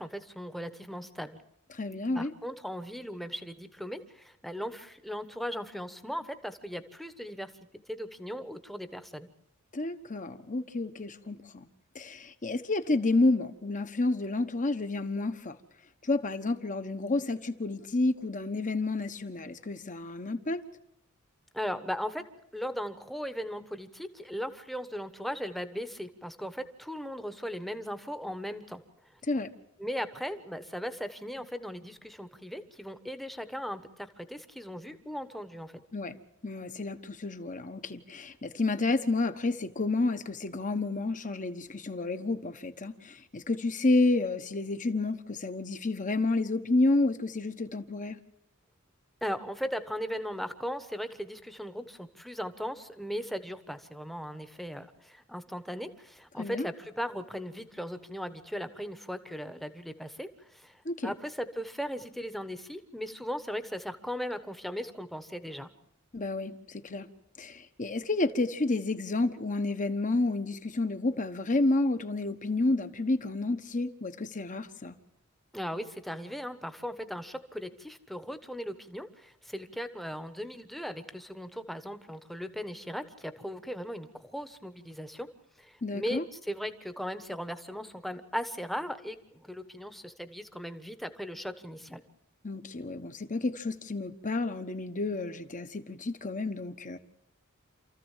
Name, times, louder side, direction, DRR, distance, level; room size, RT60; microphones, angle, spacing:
voice 1, 0.0-1.4 2.1-7.5 7.9-9.3 21.5-28.8 29.8-35.8 49.2-65.7 75.5-85.3 85.6-92.0, equal, ahead, 9 dB, 1.2 m, -38 dB
voice 2, 1.7-2.3 9.7-11.7 11.9-15.6 16.0-20.6 29.3-29.5 35.9-36.2 36.4-48.2 56.4-56.7 60.8-61.1 66.1-67.1 67.4-74.9 85.8-86.2 92.4-97.0, left 2 dB, 35° left, 9 dB, 1.2 m, -30 dB
28.0 x 14.5 x 7.4 m, 0.81 s
head